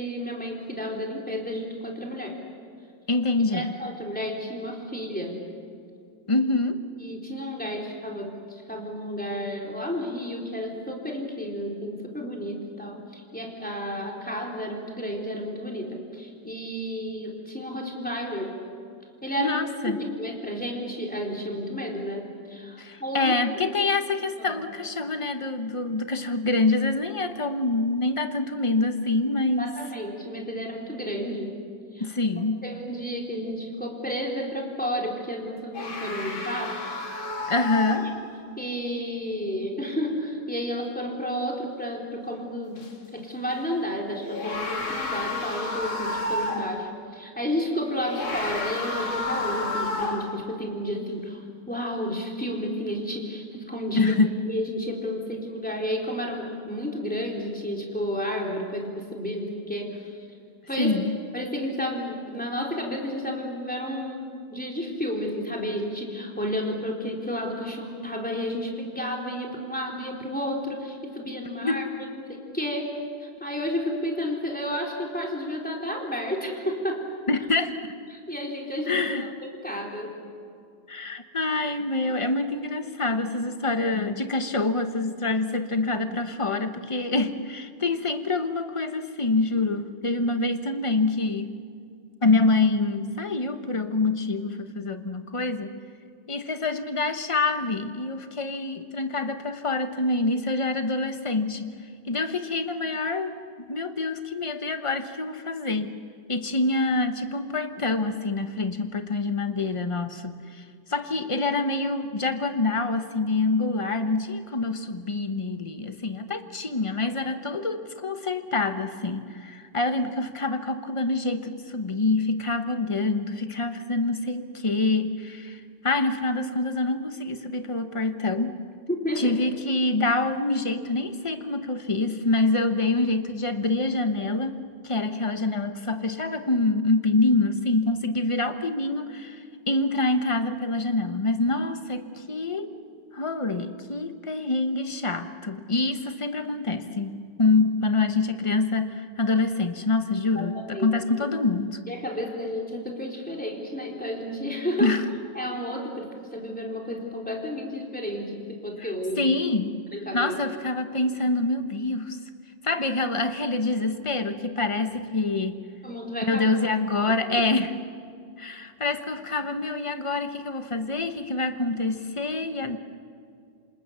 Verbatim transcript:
E minha mãe cuidava da limpeza junto com outra mulher. E Entendi. essa outra mulher tinha uma filha. Uhum. E tinha um lugar que ficava, ficava num lugar lá no Rio que era super incrível, assim, super bonito e tal. E a, a casa era muito grande, era muito bonita. E tinha um Rottweiler. Ele era Nossa. muito bonito, mas pra gente, a gente tinha muito medo, né? É, porque tem essa questão do cachorro, né? Do, do, do cachorro grande. Às vezes nem é tão. Nem dá tanto medo assim, mas. Exatamente, o medo dele era muito grande. Sim. Teve um dia que a gente ficou presa pra fora, porque as nossas mães foram limpar. Aham. E. E aí elas foram pra outro, pra, pro cômodo. É que tinha vários andares, acho que era vários andares, tal, a gente ficou embaixo. Aí a gente ficou pro lado de fora, aí a gente falou assim, tipo assim, um dia assim, uau, de filme, assim, a gente escondia e a gente ia pra não sei que lugar. E aí, como era muito grande, tinha tipo árvore, coisa pra subir, não sei o quê. Foi, parecia que a gente tava, na nossa cabeça, a gente tava vivendo um dia de filme, assim, sabe? A gente olhando pra aquele lado do cachorro tava, aí a gente pegava, ia pra um lado, ia pro outro, e subia numa árvore, não sei o quê. Aí hoje eu fico pensando, eu acho que a porta devia estar até aberta. E a gente achou complicado. Ai, meu, é muito engraçado essas histórias de cachorro, essas histórias de ser trancada pra fora, porque tem sempre alguma coisa assim, juro. Teve uma vez também que a minha mãe saiu por algum motivo, foi fazer alguma coisa, e esqueceu de me dar a chave, e eu fiquei trancada pra fora também, nisso eu já era adolescente. E daí eu fiquei na maior, meu Deus, que medo, e agora o que, que eu vou fazer? E tinha tipo um portão assim na frente, um portão de madeira nosso. Só que ele era meio diagonal, assim, meio angular, não tinha como eu subir nele, assim, até tinha, mas era todo desconcertado, assim. Aí eu lembro que eu ficava calculando o jeito de subir, ficava olhando, ficava fazendo não sei o quê. Ai, no final das contas eu não consegui subir pelo portão. Tive que dar um jeito, nem sei como que eu fiz, mas eu dei um jeito de abrir a janela, que era aquela janela que só fechava com um pininho, assim, consegui virar o pininho e entrar em casa pela janela. Mas, nossa, que rolê, que perrengue chato. E isso sempre acontece quando a gente é criança, adolescente. Nossa, juro, acontece com todo mundo. E a cabeça da gente é super diferente, né? Então a gente é um outro, porque a gente tá vivendo uma coisa completamente diferente se fosse hoje. Sim, nossa, eu ficava pensando, meu Deus, sabe aquele, aquele desespero que parece que, meu Deus, e agora? É, parece que eu ficava, meu, e agora? O que, que eu vou fazer? O que, que vai acontecer? E a...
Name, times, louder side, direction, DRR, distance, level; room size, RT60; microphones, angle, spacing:
voice 1, 0.0-2.4 3.5-5.4 7.0-18.6 19.2-19.6 19.9-23.3 23.6-23.7 24.4-24.6 29.6-31.6 31.9-32.1 32.6-36.8 38.0-38.1 38.6-42.9 43.1-54.1 54.5-60.2 60.7-61.0 61.3-71.8 72.3-77.0 78.1-80.2 128.9-129.4 150.3-150.9 151.2-151.3 151.9-154.9 155.3-159.3 159.9-160.3 165.8-166.6 167.3-167.4, equal, 5° left, -1 dB, 3.9 m, -31 dB
voice 2, 3.1-3.7 6.3-6.8 19.4-20.0 22.8-29.7 32.0-32.6 37.5-38.1 53.9-54.3 60.8-61.1 71.6-71.9 77.3-77.8 78.9-79.3 80.9-91.6 92.2-95.7 96.3-101.7 102.1-103.4 103.7-105.9 106.3-128.6 129.2-134.6 134.8-142.7 143.1-151.8 154.8-155.0 158.8-158.9 159.2-159.8 160.1-162.2 162.6-165.6 166.2-167.7 168.4-172.8, left 3 dB, 30° left, 8 dB, 0.6 m, -26 dB
sound 1, 35.7-38.5 42.8-42.9 44.2-46.8 48.0-50.4, left 2 dB, 85° left, 3.3 m, -31 dB
27.5 x 27.0 x 7.0 m, 2.3 s
omnidirectional pair, 2.1 m